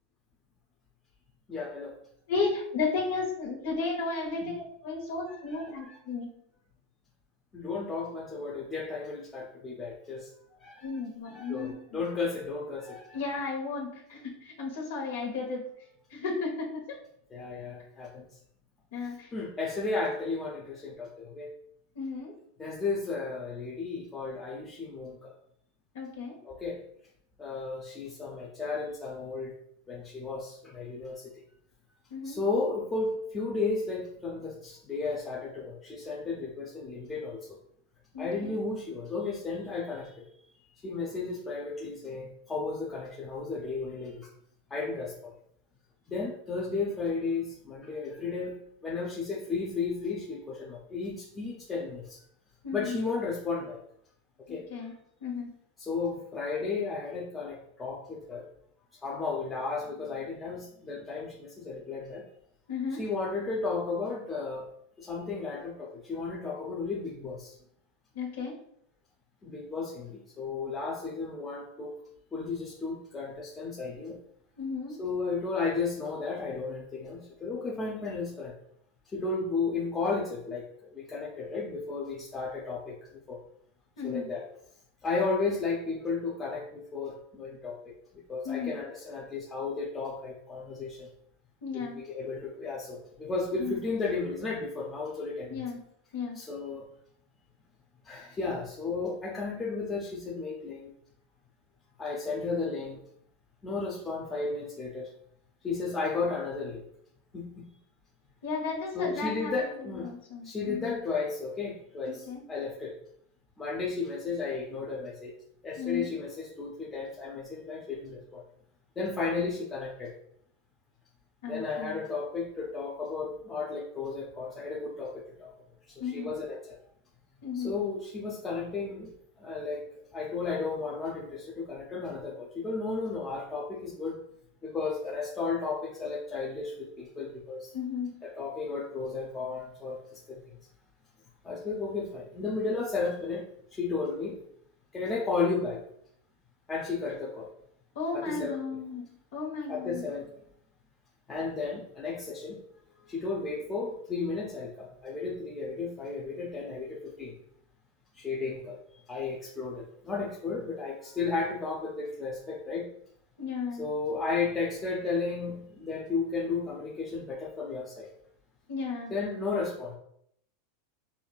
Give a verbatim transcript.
See, the thing is, today now everything is going so smooth actually. Don't talk much about it. Their time will start to be bad. Just Mm, don't, mm. don't curse it. Don't curse it. Yeah, I won't. I'm so sorry, I did it. Yeah, yeah, it happens. Yeah. Hmm. Actually, I'll tell you one interesting topic. Okay. Mm-hmm. There's this uh, lady called Ayushi Monka. Okay. Okay. Uh, she's some H R in some old when she was in the university. Mm-hmm. So for few days, like from the day I started to work, she sent a request in LinkedIn also. I didn't know who she was. Okay, sent, I connected. She messages privately saying, how was the connection? How was the day going like this? I didn't respond. Then Thursday, Fridays, Monday, every day, whenever she said free, free, free, she'll question mark. Each each ten minutes. But she won't respond back. Okay. Okay. Mm-hmm. So Friday I had a connect talk with her. Somehow in hours because I didn't have the time she messaged, I replied back. Mm-hmm. She wanted to talk about uh, something random topic. She wanted to talk about only Big Boss. Okay. Big Boss Hindi. So last season one took Pulji just two contestants I knew. Mm-hmm. So I told I just know that I don't know anything else. She told okay fine fine let's connect. She told go in call itself like we connected right before we start a topic before. So mm-hmm. like that. I always like people to connect before knowing topic because mm-hmm. I can understand at least how they talk right conversation. Yeah. Will be able to yeah so because with fifteen thirty minutes right before now it's only ten minutes. Yeah. Yeah. So yeah, so I connected with her. She said make link. I sent her the link. No response. Five minutes later, she says I got another link. Yeah, that is so she did that. Mm, she did that twice. Okay, twice. Okay. I left it. Monday she messaged. I ignored her message. Yesterday mm. she messaged two three times. I messaged back. She didn't respond. Then finally she connected. Okay. Then I had a topic to talk about, not like pros and cons. I had a good topic to talk about. So mm-hmm. she was an H R. Mm-hmm. So she was connecting, uh, like I told I don't, I'm not interested to connect on another call. She told no, no, no, our topic is good because the rest all topics are like childish with people because mm-hmm. they're talking about pros and cons or this kind of things. I was like, okay, fine. In the middle of seventh minute, she told me, can I call you back? And she cut the call. Oh at my the god. Oh my god. At the seventh minute. And then the next session, she told wait for three minutes, I'll come. I waited three, I waited five, I waited ten, I waited fifteen. She didn't come. I exploded. Not exploded, but I still had to talk with this respect, right? Yeah. So I texted telling that you can do communication better from your side. Yeah. Then no response.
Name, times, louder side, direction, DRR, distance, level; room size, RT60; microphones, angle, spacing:
voice 1, 1.5-2.0 4.4-4.5 5.4-6.0 7.5-10.3 10.6-10.9 11.3-13.2 17.3-18.3 19.3-21.5 22.6-25.3 26.4-26.8 27.4-29.5 29.9-31.4 32.2-37.6 38.2-40.3 40.6-44.3 44.7-45.3 46.1-52.2 52.7-53.8 54.4-54.7 55.8-58.4 59.0-62.3 63.0-64.7 65.0-67.6 69.4-72.0 72.3-74.2 75.0-78.5 79.1-83.4 84.0-84.5 85.0-91.1 91.7-95.6 96.3-96.9 98.0-100.9 102.0-103.0 103.6-105.1 105.6-106.8 107.3-107.8 108.9-110.1 110.4-113.0 113.6-115.4 115.6-118.4 119.0-120.1 121.4-125.5 125.9-126.8 127.5-129.9 130.1-134.2 134.6-137.7 138.2-140.4 141.4-144.4 144.9-145.8 146.7-147.5 148.1-148.8 149.7-150.3 151.3-152.6 153.0-157.3 158.1-158.8 159.1-162.9 163.8-168.1 169.1-170.0, left 4 dB, 15° left, -3 dB, 0.5 m, -34 dB
voice 2, 2.3-6.3 10.8-11.7 13.1-15.7 16.1-17.0 18.9-19.3 21.9-22.3 25.9-26.4 32.1-32.4 38.1-38.5 52.6-53.0 54.5-54.9 55.2-55.5 62.7-63.0 68.1-68.6 74.6-75.0 84.0-84.3 88.4-88.8 91.6-92.0 93.6-93.8 95.5-95.8 96.1-96.4 108.4-111.0 112.1-112.4 115.8-116.1 121.4-122.0 126.0-126.3 127.4-127.7 137.7-138.1 147.9-149.1 149.3-150.1 163.4-163.9 168.7-169.1, left 4 dB, 75° left, -1 dB, 1.1 m, -34 dB
5.5 x 2.3 x 2.3 m, 0.71 s
supercardioid pair, 150°, 0 cm